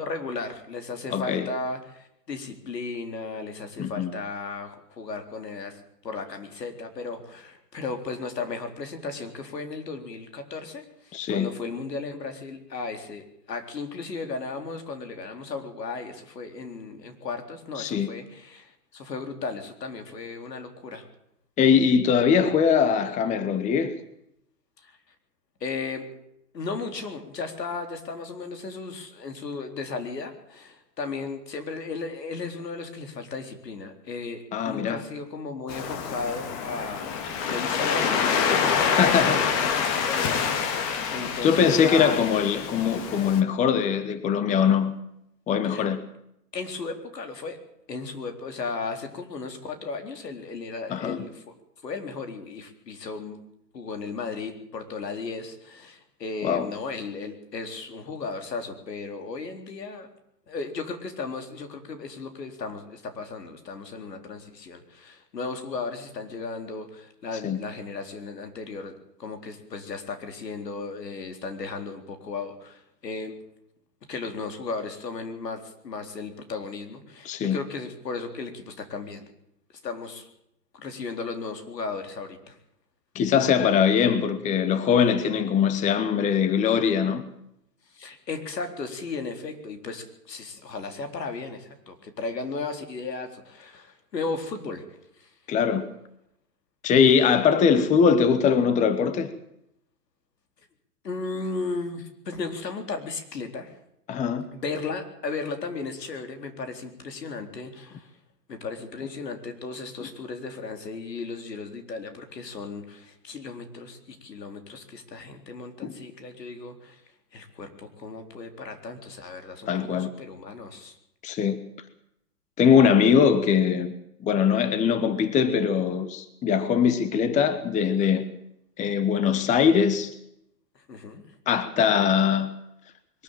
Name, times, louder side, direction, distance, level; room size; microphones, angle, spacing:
voice 1, 0.0-21.1 24.8-24.9 25.6-26.1 26.5-42.2 45.7-45.9 46.5-47.6 47.9-51.5 51.8-53.4 53.7-60.1 60.5-68.9 69.2-73.4 74.1-79.3 79.8-80.3 80.7-82.6 87.9-94.8 95.2-95.3 101.0-103.8 104.5-108.1 108.5-117.0 117.3-121.0 130.8-131.2, left 4 dB, 80° left, 4.0 m, -35 dB
voice 2, 1.1-1.5 3.8-4.1 11.1-11.5 17.8-18.1 21.6-23.9 34.5-35.0 38.8-39.7 41.4-44.9 45.5-46.0 50.9-51.2 56.4-56.7 67.4-67.6 77.2-77.6 83.1-87.3 95.5-95.8 96.8-99.3 104.1-104.4 115.8-115.9 119.7-120.1 121.2-121.6 122.6-123.9 124.2-128.3 128.8-130.1 131.5-132.5, left 7 dB, 15° left, 1.1 m, -22 dB
Waves surf, 35.7-43.4, left 6 dB, 30° left, 2.3 m, -26 dB
22.0 x 13.5 x 9.0 m
hypercardioid pair, 135°, 49 cm